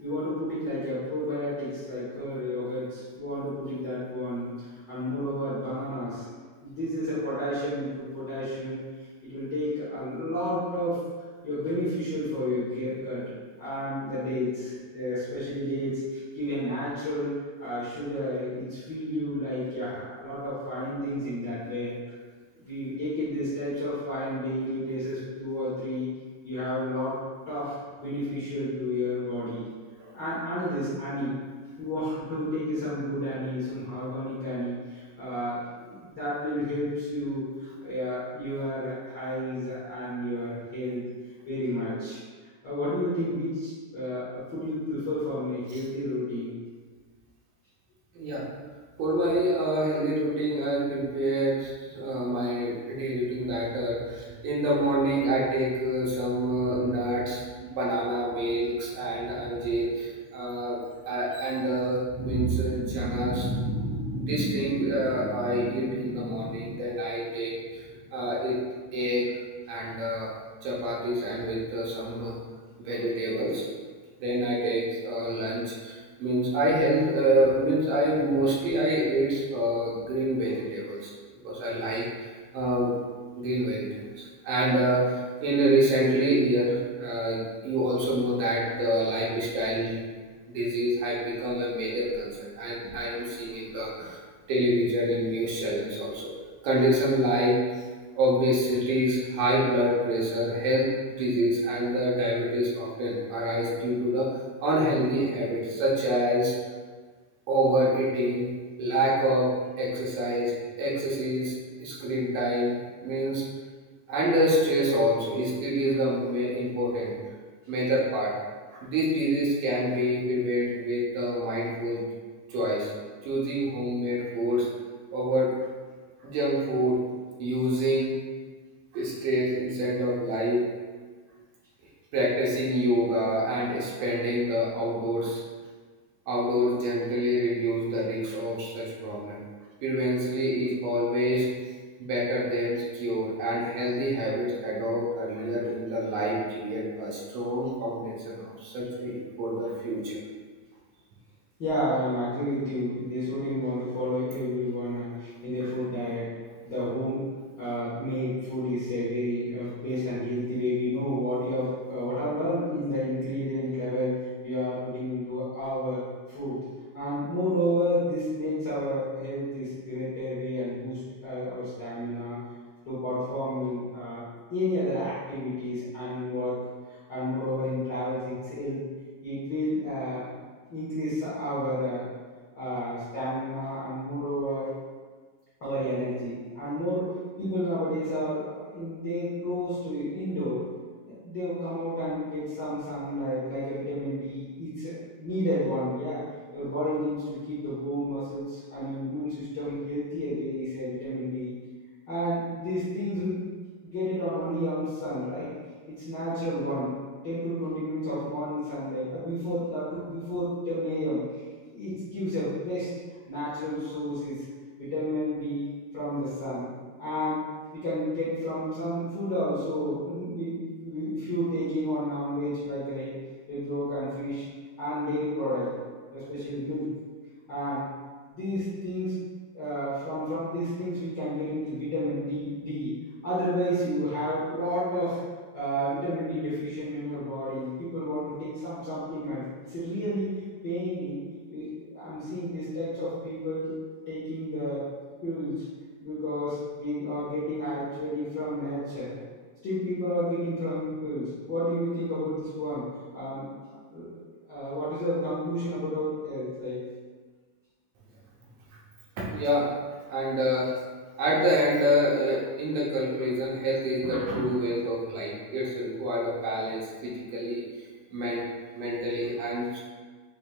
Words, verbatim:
we want to put it like a probiotics like curd yogurts, we want to put it that one, and moreover bananas. This is a potassium, input potassium. It will take a lot of your beneficial for your ge- gut. And the dates, especially dates, give a natural uh, sugar. It's feel you like uh, a lot of fine things in that way. If you take it these types of fine daily basis, two or three, you have a lot of beneficial to your body. And, and this honey, you want to take some good honey, some organic honey, uh, that will helps you uh, your eyes and your health very much. Uh, what do you think, which uh, food you prefer for a healthy routine? Yeah. For my uh, healthy routine, I prepare uh, my daily routine that uh, in the morning I take uh, some uh, nuts, banana, milks, and anji, uh, uh, and uh, means uh, chanas. This thing uh, I eat in the morning. Then I take uh, it egg and uh, chapatis and with uh, some uh, vegetables. Then I take uh, lunch. Means I health uh, means I mostly I eat uh, green vegetables because I like uh, green vegetables. And uh, in a recently year, uh, you also know that the lifestyle disease have become a major concern, and I am seeing in the television and news channels also. Conditions like obesity, high blood pressure, health disease, and the diabetes often arise due to the unhealthy habits such as overeating, lack of exercise, excessive screen time, means and the stress also is it is the ma- important major part. This disease can be prevented with the mindful choice, choosing homemade foods over junk food, using stress instead of life, practicing yoga and spending the outdoors outdoors gently reduce the risk of such problem. Prevention is always better than cure, and healthy habits adopt earlier in the life create a strong foundation of such a- for the future. Yeah, I am agree with you. This routine want to follow everyone uh, in their food diet. The home uh, made food is a very uh, best and healthy way. We know what you have, uh, what are all in the ingredient level we are putting into our food, and moreover, this makes our health is greater way and boost uh, our stamina to performing uh, any other activities and work, and moreover in travels itself it will. Uh, increase our uh, uh, stamina and moreover our energy. And more people nowadays are uh, in their close to indoor, they come out and get some sunlight like a vitamin D. It's a needed one. Yeah, your body needs to keep the bone muscles and immune system healthier way is a vitamin D. And these things we get it on only on sun, right? It's natural one. ten to twenty minutes of morning sunlight uh, before uh, to before ten a m. It gives a best natural source is vitamin D from the sun. And we can get from some food also. Mm, we, we, if you taking on non-veg like a egg yolk and fish and dairy product, especially milk, and these things uh, from from these things we can get into vitamin D. D. Otherwise, you have lot of uh, vitamin D deficient in your body. People want to take some supplements. It's really paining. We- I'm seeing these types of people taking the pills because we are getting actually from nature. Still, people are getting from pills. What do you think about this one? And uh, what is your conclusion about our health life? Yeah, and uh, at the end, uh, uh, in the conclusion, health is the true wealth of life. It's required a balance physically, men- mentally, and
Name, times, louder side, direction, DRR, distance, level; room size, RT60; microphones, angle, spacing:
voice 1, 0.0-6.2 6.6-8.8 9.2-11.0 11.4-13.3 13.6-17.3 17.6-21.9 22.5-26.1 26.4-29.6 30.1-31.3 31.8-41.0 41.4-42.2 42.6-46.5 151.6-156.3 156.6-157.2 157.6-164.2 164.4-166.0 166.3-166.6 166.9-172.4 172.8-174.2 174.5-176.6 176.9-178.8 179.2-180.4 180.7-182.0 182.5-184.7 185.6-187.1 187.4-190.7 191.1-196.2 196.5-201.5 202.1-203.4 203.8-205.5 205.9-207.0 207.2-211.4 211.7-212.9 213.3-214.3 214.8-215.6 215.9-216.7 217.0-217.4 217.7-223.1 223.5-224.4 224.8-225.7 226.1-226.9 227.5-227.8 228.3-229.1 229.5-232.9 233.2-235.2 235.5-240.3 240.6-241.2 241.5-243.7 244.1-244.8 245.2-245.6 246.0-249.2 249.6-252.8 253.1-254.2 254.5-256.8, equal, 60° left, -12 dB, 1.2 m, -31 dB
voice 2, 49.0-60.8 61.1-68.6 68.9-69.3 69.7-70.3 70.6-72.3 72.8-73.7 74.2-81.1 81.4-82.9 83.4-90.0 90.5-94.2 94.5-96.3 96.6-97.6 98.2-100.9 101.2-104.3 104.6-106.6 107.5-108.5 108.8-113.4 114.1-117.1 117.7-118.3 118.7-122.0 122.5-122.9 123.2-124.7 125.1-125.5 126.2-127.0 127.4-128.1 128.9-130.6 132.1-135.4 136.3-139.4 139.8-141.5 142.0-150.2 259.2-259.7 260.1-260.7 261.2-267.6 268.1-268.5 268.7-269.8, equal, 75° right, -5 dB, 2.3 m, -27 dB
6.6 x 3.2 x 2.3 m, 1.4 s
omnidirectional pair, 3.8 m